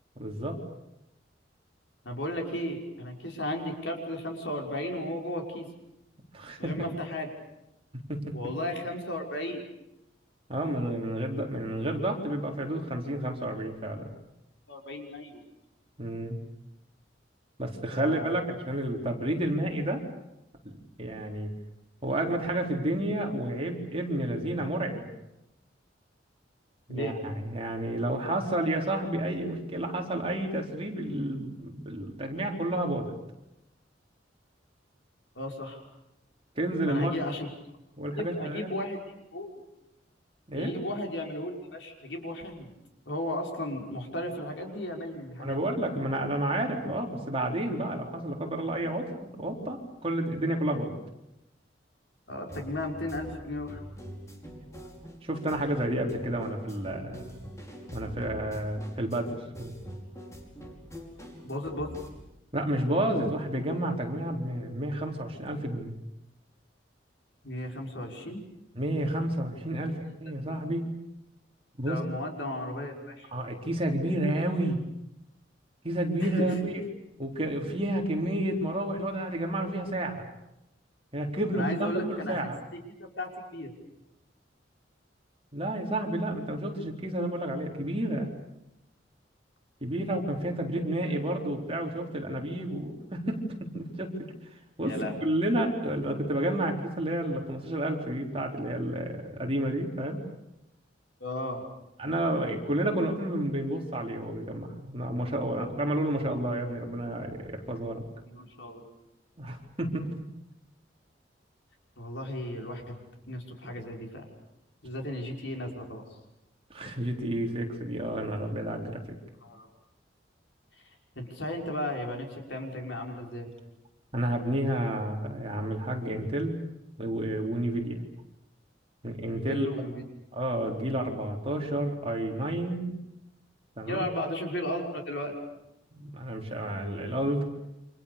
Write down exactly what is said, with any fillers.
بالظبط. انا بقول لك ايه، انا كيس عندي الكارت خمسة وأربعين وهو جوه الكيس من غير ما افتح حاجه. والله خمسة وأربعين. اه من من غير ض- من غير ضغط بيبقى في حدود خمسين خمسة وأربعين فعلا. خمسة وأربعين ايوه. مم. بس خلي بالك عشان التبريد المائي ده يعني هو أجمد حاجة في الدنيا، وعيب ابن لذينة مرعب. ليه؟ يعني يعني لو حصل يا صاحبي أي مشكلة، حصل أي تسريب، ال- التجميع كلها باظت. اه صح. تنزل انا هجي المصنع عشان والحاجات اجيب أجيب شغالة. واحد اجيب إيه؟ واحد يعمله لي يا باشا، اجيب واحد هو اصلا محترف في الحاجات دي يعمل لي أنا الحاجات بقول دي. لك، ما أنا أنا عارف أه، بس بعدين بقى لو حصل لا قدر الله أي عطل غلطة، كل الدنيا كلها باظت. اه التجميع مئتين ألف جنيه واحد. شفت أنا حاجة زي دي قبل كده وأنا في ال وأنا في في البدر. باظت باظت. لا مش باظت، واحد بيجمع تجميع ب مية وخمسة وعشرين ألف جنيه. مية وخمسة وعشرين. مية وخمسة وعشرين ألف جنيه يا صاحبي. ده بص، مقدم عربية يا باشا. اه الكيسة كبيرة أوي، كيسة كبيرة أوي، وفيها كمية مراوح الواد قاعد يجمع له فيها ساعة، يركب له انا عايز الكلام اقول ده لك كله انا حاسس ساعة. الكيسة بتاعتي كبيرة. لا يا صاحبي لا، انت ما شفتش الكيسة اللي أنا بقول لك عليها، كبيرة كبيرة، وكان فيها تبريد مائي برضه وبتاع، وشفت الأنابيب و... شفت. يا بص لهوي. كلنا أنا كنت بجمع الكيسة اللي هي ال خمستاشر ألف دي بتاعت اللي هي القديمة دي، فاهم؟ اه انا كلنا كنا واقفين بنبص عليه وهو بيجمع. نعم، ما شاء الله، كنت عمال اقول له ما شاء الله يا ابني، ربنا يحفظها لك. ما شاء الله. والله الواحد نفسه في حاجة زي دي فعلا، بالذات ان جي تي اي نازلة خلاص. جي تي اي ستة دي، اه انا ربنا على الجرافيك. انت صحيح انت بقى هيبقى نفسك تعمل تجميع عاملة ازاي؟ انا هبنيها يا عم الحاج انتل و- ونيفيديا. من انتل انتل. ونفيديا. اه جيل أربعتاشر اي تسعة. جيل تمام. أربعتاشر في الالترا دلوقتي. انا مش الالت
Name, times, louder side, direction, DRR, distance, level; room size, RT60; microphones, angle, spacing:
voice 1, 0.2-0.6 6.3-6.7 8.1-8.2 10.5-14.1 16.0-16.4 17.6-20.0 21.0-21.5 22.0-25.1 26.9-33.1 36.6-37.1 38.0-38.7 40.5-40.7 45.4-51.0 55.2-57.4 57.9-59.8 62.5-65.9 68.8-70.8 71.8-72.0 73.3-74.8 75.8-76.8 77.2-80.3 81.1-82.6 85.5-88.3 89.8-94.2 94.8-100.2 102.0-108.0 109.4-110.2 116.7-119.0 124.1-126.6 127.0-128.0 129.0-129.7 130.3-133.0 133.8-134.0 135.9-137.4, right 1 dB, 35° right, 1 dB, 4.2 m, -30 dB
voice 2, 2.0-5.7 6.6-7.3 8.3-9.6 14.7-15.4 17.9-18.4 26.9-27.2 35.4-35.8 36.9-37.5 38.2-39.0 39.3-39.5 40.5-42.7 43.1-45.6 52.3-53.8 61.4-61.9 67.4-68.4 69.8-69.9 71.9-73.3 76.2-76.5 81.5-82.5 82.7-83.7 94.8-95.1 101.2-101.6 108.3-108.8 112.0-114.3 114.8-116.0 119.4-119.7 121.2-123.5 129.3-130.1 133.9-135.3, left 1 dB, 75° left, 2 dB, 5.7 m, -35 dB
sound 1, 52.5-62.1, equal, 15° left, 5.3 m, -44 dB
29.0 x 26.5 x 7.0 m, 0.87 s
head